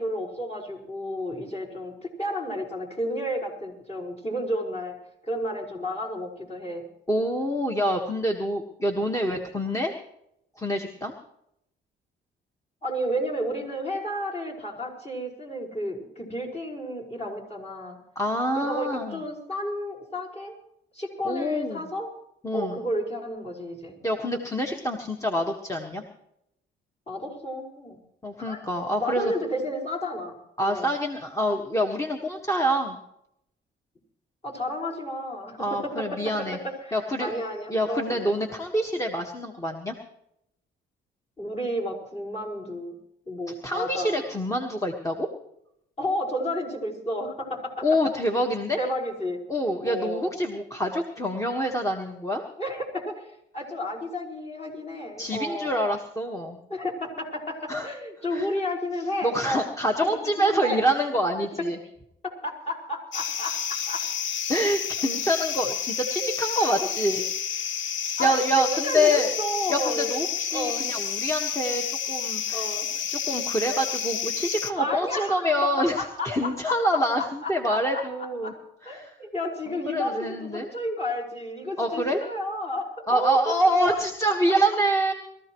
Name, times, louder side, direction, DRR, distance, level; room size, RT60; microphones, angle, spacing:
voice 1, 0.0-5.0 5.2-6.8 12.8-18.0 18.6-20.6 20.9-22.1 22.5-24.0 27.1-28.0 28.4-28.6 29.0-30.9 34.4-35.6 35.8-36.2 36.6-38.3 41.4-42.9 43.3-44.2 46.0-47.9 48.8-49.4 49.8-50.3 52.6-55.8 56.7-59.7 60.0-60.8 62.4-64.0 66.2-66.9 68.2-70.1 70.5-70.8 72.5-72.9 73.3-73.4 73.7-73.8 74.8-78.6 78.9-83.6 83.9-84.0 84.3-84.5, left 1 dB, 30° left, -1 dB, 5.4 m, -32 dB
voice 2, 7.1-9.9 10.6-11.1 18.1-19.2 21.2-21.8 22.4-22.8 24.0-26.0 28.2-29.3 30.6-33.0 35.6-36.6 36.9-37.3 37.7-39.9 43.5-45.3 47.8-48.8 49.5-52.4 55.2-56.6 57.7-57.9 58.3-58.5 59.2-61.8 64.5-67.2 68.2-69.3 69.7-72.6 73.1-78.5 78.8-79.1 79.9-80.7 81.8-82.2 83.1-85.1, equal, 15° left, 3 dB, 1.6 m, -26 dB
sound 1, 63.1-74.7, left 8 dB, 75° left, 1.0 m, -30 dB
22.5 x 14.5 x 3.1 m, 0.78 s
cardioid pair, 90°, 20 cm